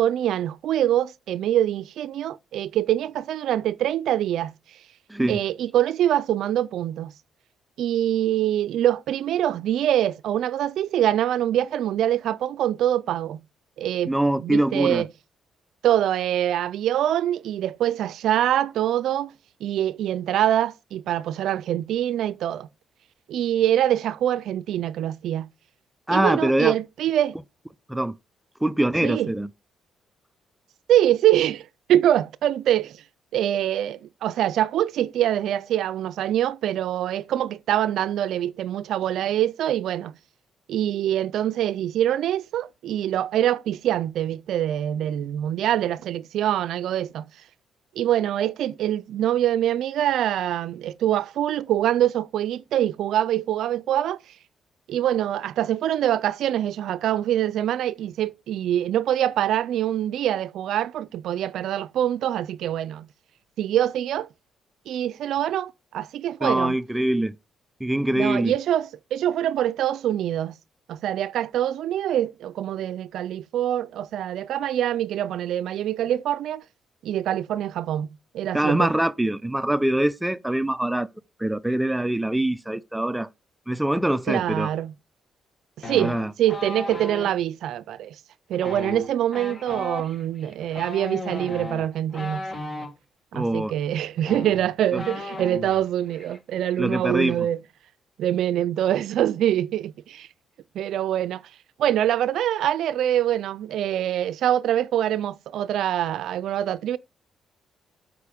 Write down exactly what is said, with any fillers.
ponían juegos en medio de ingenio eh, que tenías que hacer durante treinta días. Sí. Eh, y con eso ibas sumando puntos. Y los primeros diez o una cosa así se ganaban un viaje al Mundial de Japón con todo pago. Eh, no, qué locura. Todo, eh, avión y después allá todo, y, y entradas y para apoyar a Argentina y todo. Y era de Yahoo Argentina que lo hacía. Y ah, bueno, pero era... y el pibe... Perdón, full pioneros sí. era. Sí, sí, bastante... Eh, o sea, Yahoo existía desde hacía unos años, pero es como que estaban dándole, viste, mucha bola a eso, y bueno, y entonces hicieron eso, y lo, era auspiciante, viste, de, del mundial, de la selección, algo de eso. Y bueno, este, el novio de mi amiga estuvo a full jugando esos jueguitos, y jugaba, y jugaba, y jugaba, y bueno, hasta se fueron de vacaciones ellos acá un fin de semana, y, se, y no podía parar ni un día de jugar, porque podía perder los puntos, así que bueno... Siguió, siguió, y se lo ganó. Así que fueron. No, increíble. Qué increíble. No, y ellos, ellos fueron por Estados Unidos. O sea, de acá a Estados Unidos, como desde California, o sea, de acá a Miami, quiero ponerle de Miami, California, y de California a Japón. Era claro, es más rápido, es más rápido ese, también más barato. Pero te la, la visa, ¿viste? Ahora, en ese momento no sé, claro. pero... Sí, ahora... sí, tenés que tener la visa, me parece. Pero bueno, en ese momento eh, había visa libre para argentinos. Así oh. que era en Estados Unidos, era el uno a uno de, de Menem, todo eso, sí. Pero bueno, bueno, la verdad, Ale, re, bueno, eh, ya otra vez jugaremos otra, alguna otra trivia.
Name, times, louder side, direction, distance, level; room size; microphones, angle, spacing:
voice 1, 0.0-4.5 5.3-7.1 7.8-13.4 13.8-14.1 14.4-15.1 15.8-19.3 19.6-22.7 23.3-25.5 26.1-27.4 29.0-29.3 30.9-33.0 33.3-40.1 40.7-47.3 48.0-54.2 54.9-63.1 63.6-64.3 64.9-66.8 68.2-70.6 70.9-76.6 77.0-78.1 78.3-78.9 84.3-84.9 85.8-88.2 88.5-92.4 93.3-97.6 98.2-100.3 100.8-101.4 101.8-107.0, right 11 dB, 75° right, 0.4 m, -24 dB
voice 2, 5.1-5.4 14.1-15.0 26.1-26.7 27.9-28.1 28.6-29.5 66.4-67.4 67.8-68.5 78.5-81.1 81.4-83.3 83.7-84.7 85.9-86.3 93.3-93.7 94.9-95.0 96.8-97.5, right 1 dB, 5° right, 0.4 m, -23 dB
sound 1, 85.8-87.3 88.5-92.9 93.8-93.9 94.2-95.8 96.1-96.4 96.6-97.1, left 2 dB, 30° left, 1.9 m, -35 dB
8.3 x 4.9 x 5.1 m
cardioid pair, 90°, 0 cm